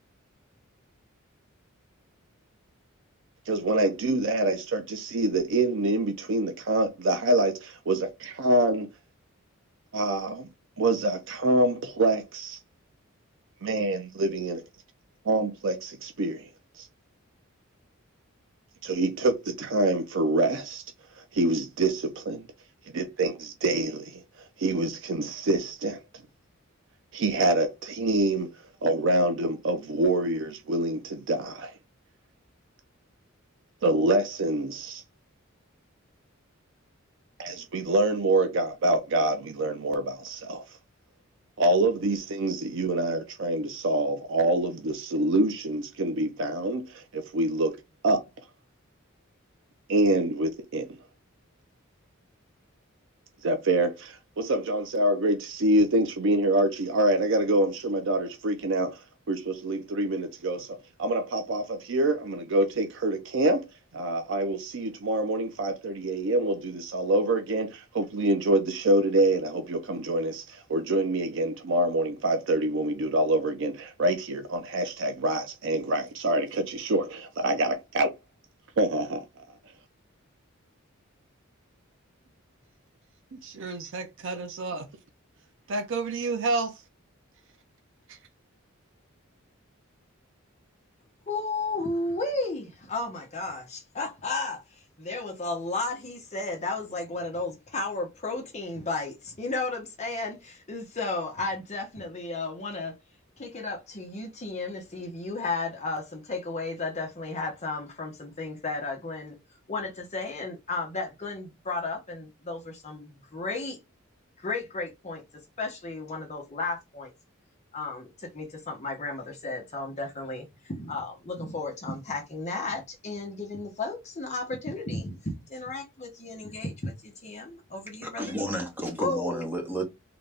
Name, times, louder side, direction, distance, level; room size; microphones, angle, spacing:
voice 1, 3.5-8.9 9.9-10.5 10.8-12.6 13.6-14.6 15.3-16.5 16.8-16.9 18.8-20.8 21.3-22.4 22.9-24.2 24.6-26.0 27.1-28.5 28.8-31.7 33.8-35.0 37.4-40.6 41.6-47.8 48.0-48.2 49.9-50.9 53.4-59.0 59.3-63.6 63.9-78.1 78.8-79.2 83.3-84.9 85.7-86.7, right 2 dB, 65° right, 0.5 m, -26 dB
voice 2, 91.3-102.9 103.4-109.4 109.7-113.8 114.4-115.2 115.6-117.1 117.7-128.3 129.0-129.4, left 3 dB, 35° left, 0.8 m, -33 dB
voice 3, 128.0-129.8, right 1 dB, 10° right, 0.9 m, -31 dB
3.9 x 2.2 x 3.4 m
head